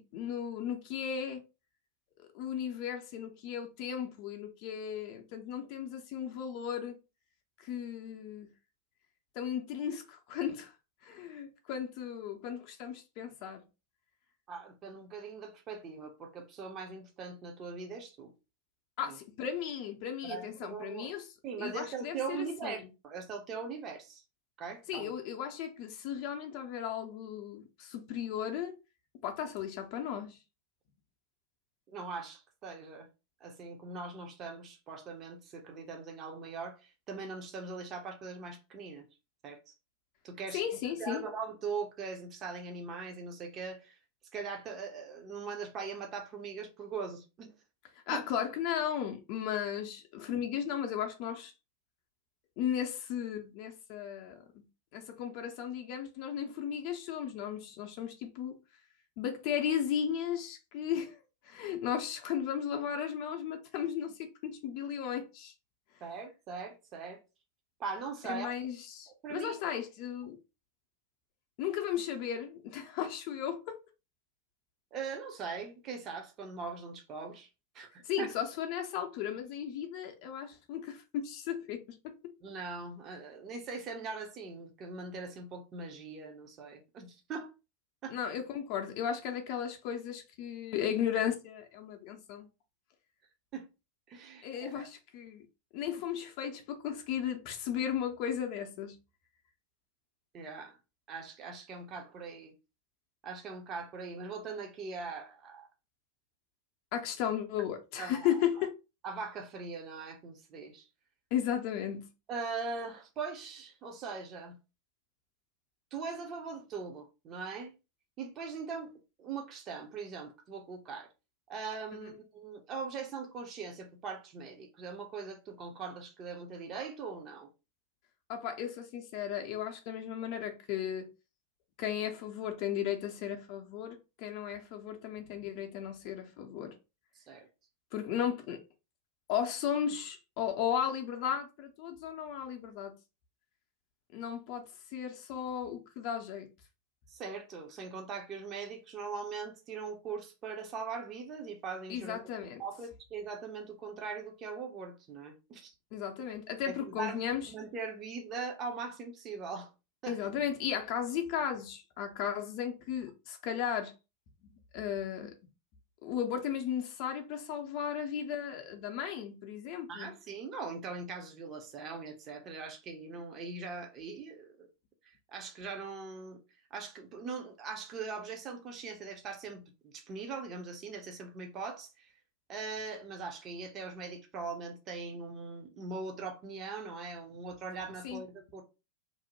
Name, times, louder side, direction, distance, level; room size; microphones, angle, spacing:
voice 1, 0.0-1.4 2.3-7.0 7.6-8.5 9.4-10.7 11.0-13.6 19.0-21.3 21.6-22.9 24.9-28.8 29.2-30.4 40.5-41.2 48.1-51.5 52.6-54.6 54.9-58.6 59.2-65.5 68.2-70.4 71.6-73.8 78.0-82.1 88.1-92.5 94.4-95.5 95.7-99.0 106.9-108.7 111.3-112.1 128.3-131.1 131.8-136.8 137.9-138.6 139.3-142.9 144.1-146.5 151.9-152.6 155.9-157.5 160.1-163.9 164.4-165.4 166.0-170.1 188.0-188.2, left 9 dB, 45° left, 0.5 m, -35 dB
voice 2, 14.5-18.3 19.1-19.2 20.2-21.1 21.4-24.2 24.6-25.1 31.9-33.1 33.4-39.0 39.4-39.7 40.2-40.6 41.0-44.0 44.3-47.5 48.1-48.2 66.0-67.2 67.8-68.5 69.2-69.6 74.9-77.5 77.7-78.3 82.4-87.5 88.0-88.2 93.5-93.7 94.1-94.9 100.3-100.8 101.1-102.5 103.2-105.7 108.0-108.3 109.0-110.9 112.3-114.6 115.9-117.8 118.2-121.1 121.5-127.5 137.2-137.5 147.1-152.2 152.6-155.7 156.7-159.7 160.0-160.3 169.9-174.7 175.0-176.4 176.7-182.1 182.5-188.6, right 4 dB, 30° right, 0.5 m, -41 dB
2.6 x 2.0 x 3.0 m
figure-of-eight pair, 90°, 0 cm